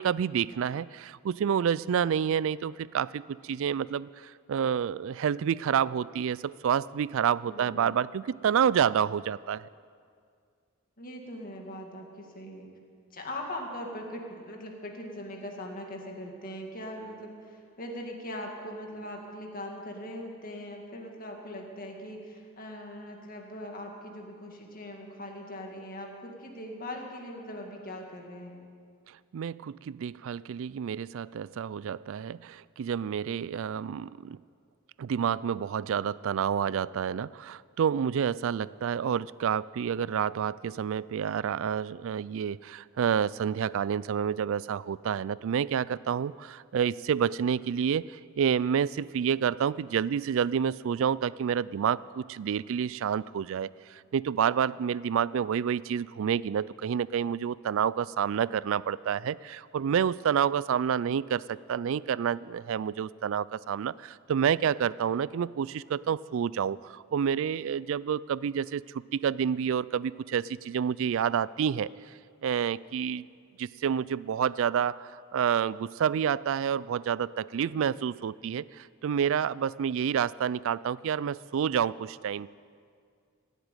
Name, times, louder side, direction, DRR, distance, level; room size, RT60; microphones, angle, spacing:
voice 1, 0.0-9.7 29.3-34.4 35.0-68.8 69.1-71.9 72.4-73.2 73.6-82.5, right 8 dB, 60° right, 20 dB, 0.3 m, -29 dB
voice 2, 7.5-8.1 11.0-12.7 13.1-28.7, left 1 dB, 40° left, 1 dB, 2.0 m, -41 dB
17.0 x 8.1 x 9.1 m, 2.2 s
head